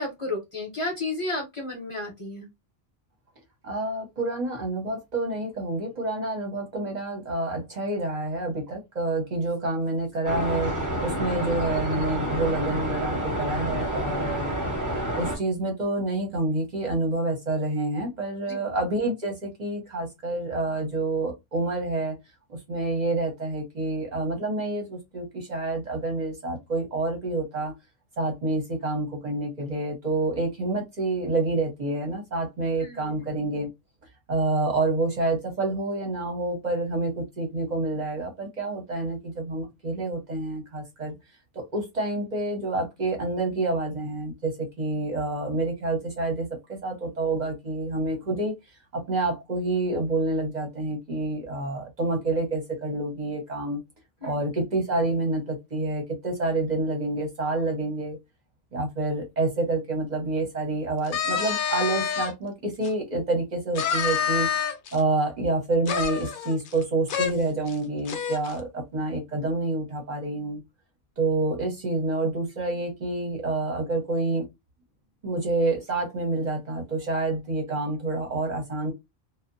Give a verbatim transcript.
आपको रोकती हैं? क्या चीज़ें आपके मन में आती हैं? अ, पुराना अनुभव तो नहीं कहूँगी, पुराना अनुभव तो मेरा अ, अच्छा ही रहा है अभी तक अ, कि जो काम मैंने करा है, उसमें जो है मैंने जो लगन लगा के करा है और उस चीज़ में तो नहीं कहूँगी कि अनुभव ऐसा रहे हैं। पर जी। अभी जैसे कि ख़ासकर अ, जो उम्र है, उसमें ये रहता है कि अ, मतलब मैं ये सोचती हूँ कि शायद अगर मेरे साथ कोई और भी होता साथ में इसी काम को करने के लिए, तो एक हिम्मत-सी लगी रहती है, है ना? साथ में काम हुँ, करेंगे अ, और वो शायद सफल हो या ना हो पर हमें कुछ सीखने को मिल जाएगा। पर क्या होता है ना कि जब हम अकेले होते हैं ख़ासकर, तो उस टाइम पे जो आपके अंदर की आवाज़ें हैं, जैसे कि अ, मेरे ख़्याल से शायद ये सबके साथ होता होगा कि हमें खुद ही अपने आप को ही बोलने लग जाते हैं कि अ, तुम अकेले कैसे कर लोगी ये काम हुँ, और कितनी सारी मेहनत लगती है, कितने सारे दिन लगेंगे, साल लगेंगे। या फिर ऐसे करके मतलब ये सारी आवाज़ मतलब आलोचनात्मक इसी तरीके से होती है कि अ, या फिर मैं इस चीज़ को सोचती ही रह जाऊँगी या अपना एक कदम नहीं उठा पा रही हूँ। तो इस चीज़ में और दूसरा ये कि अ, अगर कोई मुझे साथ में मिल जाता तो शायद ये काम थोड़ा और आसान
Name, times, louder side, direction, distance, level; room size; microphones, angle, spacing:
voice 1, 0.0-2.5 18.5-18.7 32.8-33.2 54.2-54.5, left 2 dB, 35° left, 0.8 m, -32 dB
voice 2, 3.6-10.7 11.0-14.5 15.2-22.2 22.5-27.7 28.2-33.7 34.3-41.2 41.5-48.5 48.9-53.8 54.2-58.2 58.7-64.5 64.9-70.6 71.2-74.5 75.2-78.9, right 2 dB, 45° right, 0.8 m, -28 dB
sound 1, 10.2-15.4, right 1 dB, 20° right, 0.9 m, -29 dB
sound 2, 61.1-62.3 62.8-62.9 63.7-65.0 65.8-66.8 67.1-67.3 67.7-67.8 68.1-68.5, left 7 dB, 60° left, 0.6 m, -27 dB
2.6 x 2.1 x 2.5 m
omnidirectional pair, 1.1 m